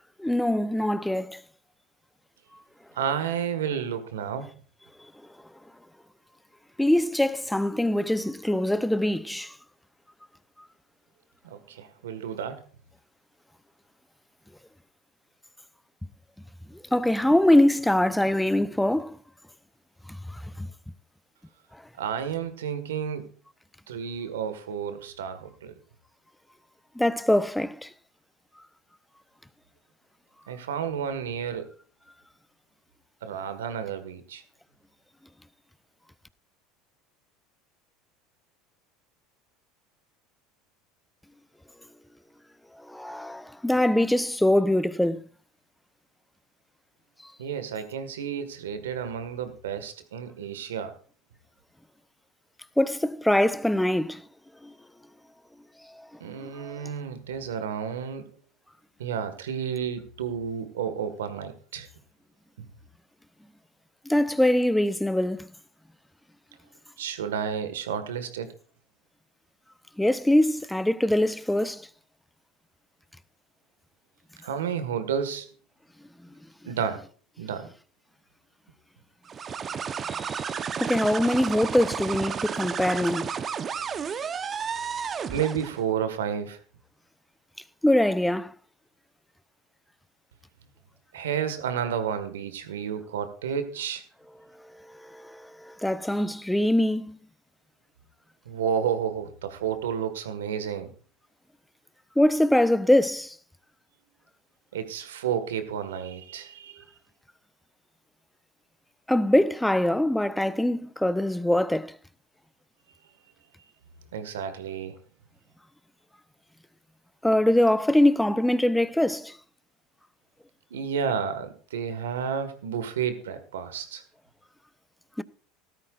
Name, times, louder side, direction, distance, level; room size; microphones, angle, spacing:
voice 1, 0.2-1.4 6.8-9.6 16.7-19.2 20.1-20.7 27.0-27.9 42.8-45.2 52.8-54.3 54.6-54.7 56.0-56.1 56.4-56.8 64.1-65.5 70.0-71.9 80.1-80.5 80.8-83.3 87.8-88.5 94.9-97.2 102.2-103.4 109.1-112.0 117.2-119.4 125.2-125.3, left 1 dB, 5° left, 0.8 m, -23 dB
voice 2, 2.9-4.5 11.4-12.6 22.0-23.3 23.9-25.7 30.5-31.7 33.2-34.4 47.4-51.0 56.2-58.2 59.0-61.9 62.6-62.7 67.0-68.5 74.4-75.5 76.6-77.0 77.4-77.7 85.3-86.6 91.1-94.0 98.4-100.9 104.7-106.8 114.1-115.0 120.7-124.0, right 8 dB, 90° right, 1.7 m, -31 dB
sound 1, 79.3-85.8, right 7 dB, 35° right, 0.9 m, -32 dB
16.5 x 13.5 x 2.5 m
hypercardioid pair, 90°, 0 cm